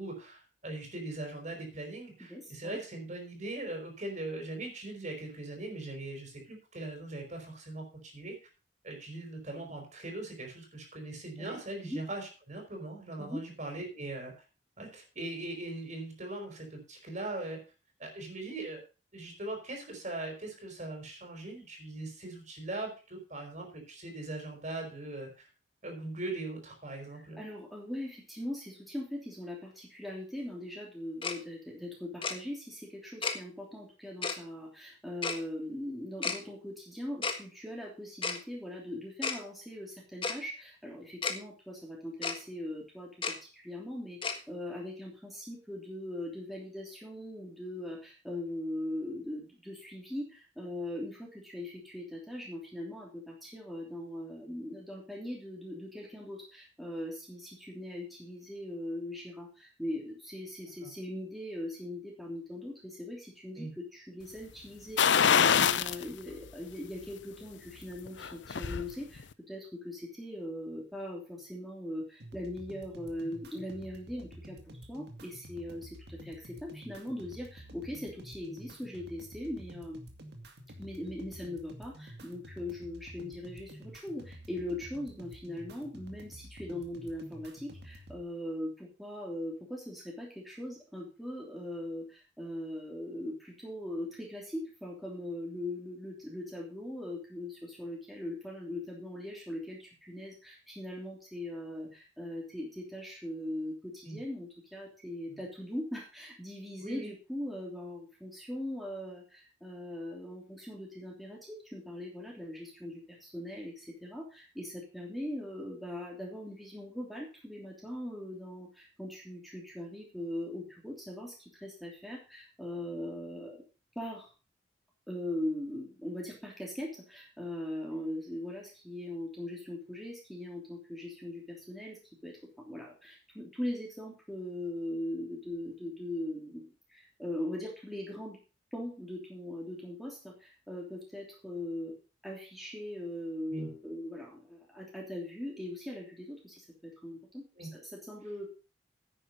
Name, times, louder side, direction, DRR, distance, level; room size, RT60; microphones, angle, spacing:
voice 1, 0.0-8.4 8.8-14.3 14.8-17.6 18.0-18.8 19.1-25.5 25.8-27.4 60.8-60.9 63.5-63.7 104.0-104.2 105.3-105.4 106.8-107.1 143.5-143.7 147.6-147.7, right 2 dB, 40° right, 3 dB, 4.9 m, -40 dB
voice 2, 2.3-2.8 11.4-11.5 11.8-12.0 13.2-13.4 27.1-80.0 80.8-123.6 123.9-124.3 125.1-138.4 138.7-142.0 142.2-148.5, left 1 dB, ahead, -3 dB, 3.1 m, -40 dB
Tick-tock, 31.2-31.3 32.2-32.4 33.2-33.3 34.2-34.4 35.2-35.4 36.2-36.4 37.2-37.4 38.2-38.4 39.2-39.4 40.2-40.4 41.2-41.3 42.2-42.4 43.2-43.3 44.2-44.4, left 4 dB, 30° left, 1.5 m, -32 dB
sound 1, 65.0-66.0 66.5-66.6 68.1-68.9 69.2-69.3, left 7 dB, 75° left, 0.6 m, -24 dB
sound 2, 72.2-88.2, equal, 65° right, 2.2 m, -50 dB
10.0 x 9.2 x 5.4 m, 0.32 s
head